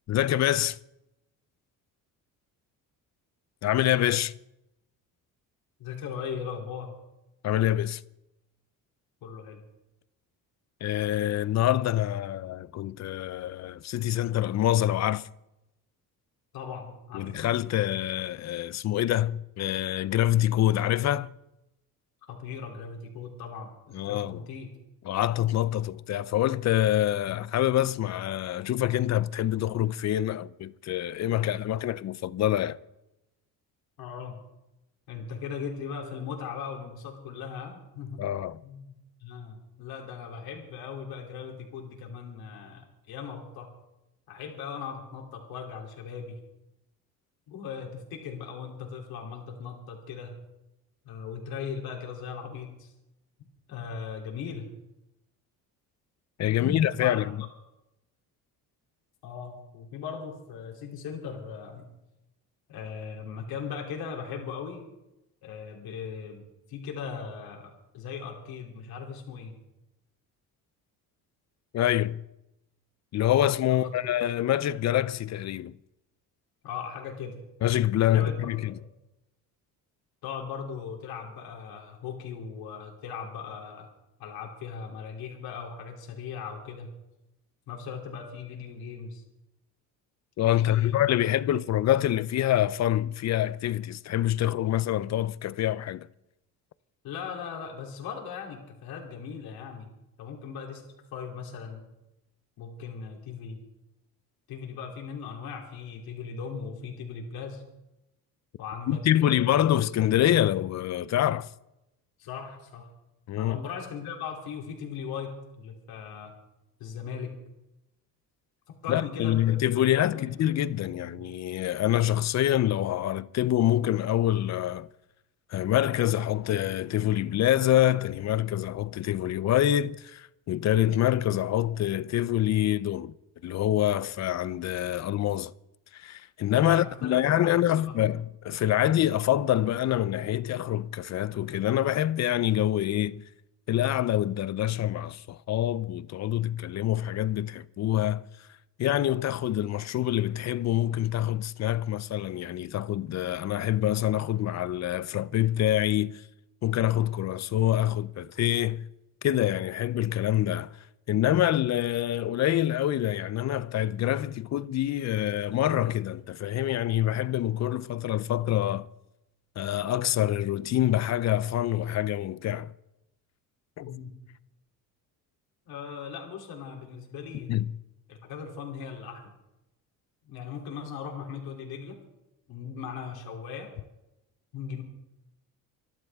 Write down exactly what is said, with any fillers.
ازيك يا باسم؟ عامل ايه يا باشا؟ ازيك يا لؤي، ايه الاخبار؟ عامل ايه يا باسم؟ كله حلو. آه النهارده انا كنت آه في سيتي سنتر الماظة لو عارفه. طبعا عارفه. ودخلت آه آه اسمه ايه ده؟ آه جرافيتي كود عارفها؟ خطيره جرافيتي كود، طبعا شفته اه. كتير. وقعدت اتنطط وبتاع فقلت آه حابب اسمع، آه، اشوفك انت بتحب تخرج فين او بت آه، ايه مكان اماكنك المفضله يعني. اه، انت كده جيت لي بقى في المتعه بقى والانبساط كلها. اه. آه. لا، ده انا بحب قوي بقى جرافيتي كود دي كمان، آه، ياما رحتها. احب قوي انا اقعد اتنطط وارجع لشبابي، وتفتكر بقى وانت طفل عمال تتنطط كده، آه، وتريل بقى كده زي العبيط. آه جميله. هي جميله وعارف. فعلا. اه، وفي برضه في سيتي سنتر آه، مكان بقى كده بحبه قوي. آه، ب- في كده زي اركيد، مش عارف اسمه ايه. ايوه، اللي هو ده اسمه خطير. آه ماجيك جالاكسي تقريبا. اه، حاجه كده. ماجيك بلانت جامد حاجه برضه. كده. تقعد برضه تلعب بقى هوكي، وتلعب بقى العاب فيها مراجيح بقى وحاجات سريعه وكده. في نفس الوقت بقى في فيديو جيمز. لو انت من النوع في اللي بيحب الخروجات اللي فيها فن فيها اكتيفيتيز، تحبش تخرج مثلا تقعد في كافيه او حاجه؟ لا لا لا، بس برضه يعني الكافيهات جميله، يعني انت ممكن بقى ديستريكت خمسة مثلا، ممكن تيفلي. تيفلي بقى في منه انواع، في تيفلي دوم وفي تيفلي بلاس، وعندك تيفولي برضه في اسكندريه لو آه، تعرف. صح صح. انا مم. لما بروح اسكندريه بقعد فيه، وفي تيفلي وايت اللي في في الزمالك. لا، فكرني كده باسم التيفوليات المكان. كتير جدا يعني. انا شخصيا لو هرتبه ممكن اول آه، مركز احط تيفولي بلازا، تاني مركز احط تيفولي وايت، وتالت مركز احط تيفولي دوم اللي هو في عند آه، الماظة. انما لا لا، تختلف يعني انا خالص بقى. في في العادي افضل بقى انا من ناحيتي اخرج كافيهات وكده. انا بحب يعني جو ايه، القعده والدردشه مع الصحاب وتقعدوا تتكلموا في حاجات بتحبوها يعني، وتاخد المشروب اللي بتحبه، ممكن تاخد سناك مثلا يعني. تاخد انا احب مثلا اخد مع الفرابي بتاعي، ممكن اخد كرواسون، اخد باتيه كده يعني. احب الكلام ده. انما القليل قوي ده يعني. انا بتاعت جرافيتي كود دي آه، مره كده انت فاهم يعني. بحب من كل فتره لفتره آه، اكسر الروتين بحاجه فن وحاجه ممتعه. مم. آه لا، بص انا بالنسبه لي الحاجات الفن هي اللي احلى. يعني ممكن مثلا اروح محميه وادي دجله، ونجيب معانا شوايه، ونجيب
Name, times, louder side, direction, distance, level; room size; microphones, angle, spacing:
voice 1, 0.1-0.8 3.6-4.3 7.4-8.0 10.8-15.3 17.1-21.3 23.9-24.4 25.1-32.8 38.2-38.6 56.4-57.4 71.7-72.2 73.1-75.7 77.6-78.7 90.4-96.1 108.9-111.5 113.3-113.6 118.9-124.9 125.5-133.1 133.4-135.5 135.9-143.3 143.7-148.3 148.8-156.2 156.6-158.9 159.2-160.7 161.1-168.9 169.6-172.7 173.8-173.9 177.5-177.7, left 12 dB, 50° left, 0.6 m, -26 dB
voice 2, 5.8-6.9 9.2-9.6 16.5-17.3 22.2-24.7 34.0-34.4 35.1-38.3 38.6-38.9 39.2-43.7 44.3-46.4 47.5-50.3 51.0-52.9 53.7-54.7 56.5-57.2 59.2-61.9 62.7-64.9 65.4-69.6 73.6-74.1 76.6-77.4 78.0-78.8 80.2-83.9 84.2-86.9 87.7-89.2 90.6-91.1 91.5-91.6 92.0-92.1 97.0-99.9 100.2-101.8 102.6-103.6 104.5-107.6 108.6-109.7 112.2-112.9 113.4-116.3 116.8-117.4 118.7-120.4 120.9-121.2 136.6-137.9 173.8-174.1 175.7-177.6 178.1-179.3 180.2-182.0 182.5-183.7 184.5-184.8, left 6 dB, 80° left, 3.2 m, -39 dB
26.0 x 12.0 x 3.6 m
cardioid pair, 120°, 36 cm